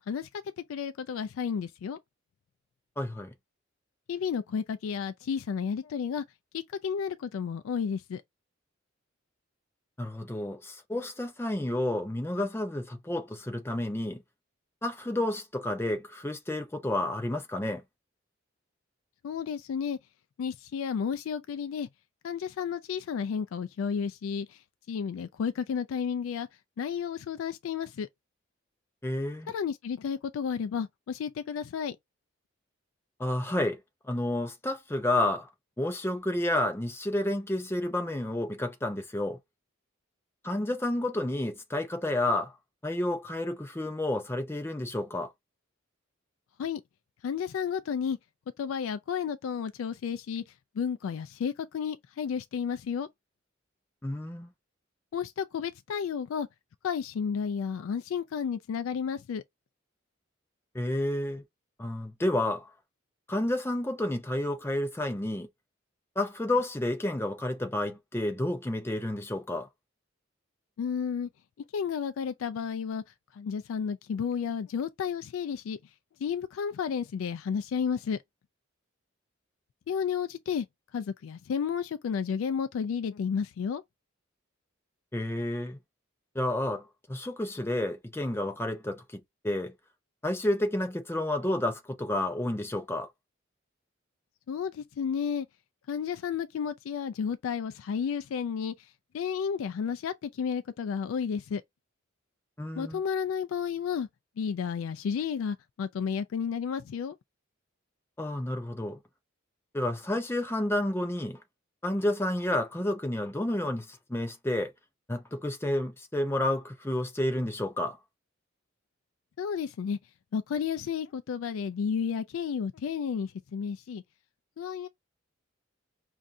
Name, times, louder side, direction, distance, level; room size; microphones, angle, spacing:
voice 1, 0.6-2.0 4.1-6.3 6.5-8.2 19.2-20.0 20.4-21.9 22.2-26.5 26.8-28.1 29.5-32.0 46.6-46.8 47.2-48.2 48.6-53.1 55.1-56.5 56.8-59.4 70.8-71.3 71.7-75.8 76.2-78.2 79.9-80.7 80.9-83.8 94.5-95.5 95.9-101.6 102.7-104.1 104.4-107.2 119.4-120.0 120.3-124.0 124.6-124.9, left 7 dB, 85° left, 0.3 m, -32 dB
voice 2, 3.0-3.3 10.0-14.2 14.8-17.8 29.0-29.5 33.2-35.5 35.8-39.4 40.4-42.5 42.8-45.3 54.0-54.5 60.7-61.4 61.8-62.7 63.3-65.5 66.2-69.7 85.1-85.8 86.3-89.7 90.2-93.1 102.6-103.0 108.2-109.0 109.7-111.4 111.8-114.7 115.1-118.0, left 1 dB, 10° left, 0.5 m, -30 dB
5.2 x 2.4 x 2.5 m
head